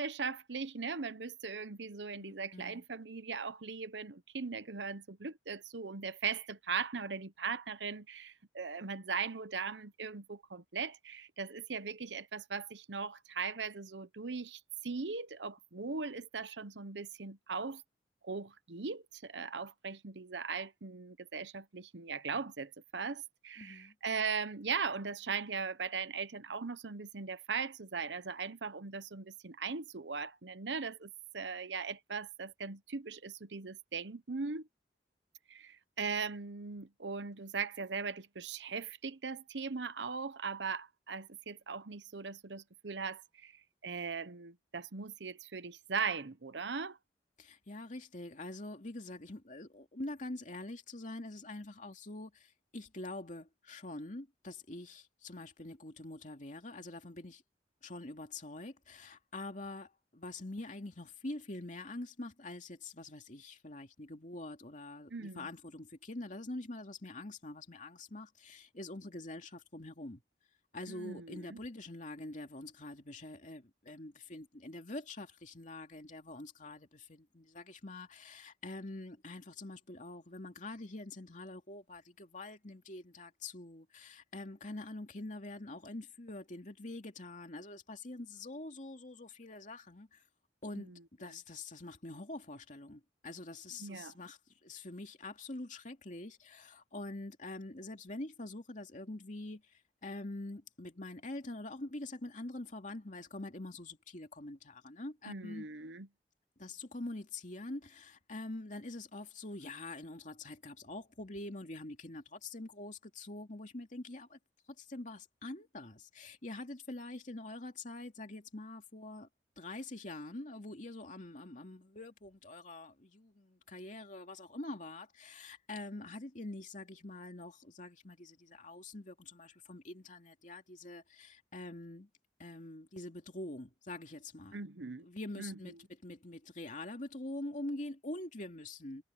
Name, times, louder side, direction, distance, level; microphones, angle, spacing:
voice 1, 0.0-17.8 18.2-34.7 35.5-43.5 43.8-47.0 65.1-65.5 70.9-71.6 90.7-91.0 93.8-94.1 105.3-106.1 134.5-135.0 135.4-135.6, right 5 dB, 90° right, 1.0 m, -39 dB
voice 2, 2.2-2.8 23.6-23.9 47.4-57.4 57.8-70.2 70.7-90.2 90.6-90.9 91.2-99.6 100.0-105.7 106.6-114.4 114.8-119.3 119.6-132.1 132.4-134.7 135.0-135.7 136.0-139.0, left 2 dB, 45° left, 2.6 m, -45 dB
head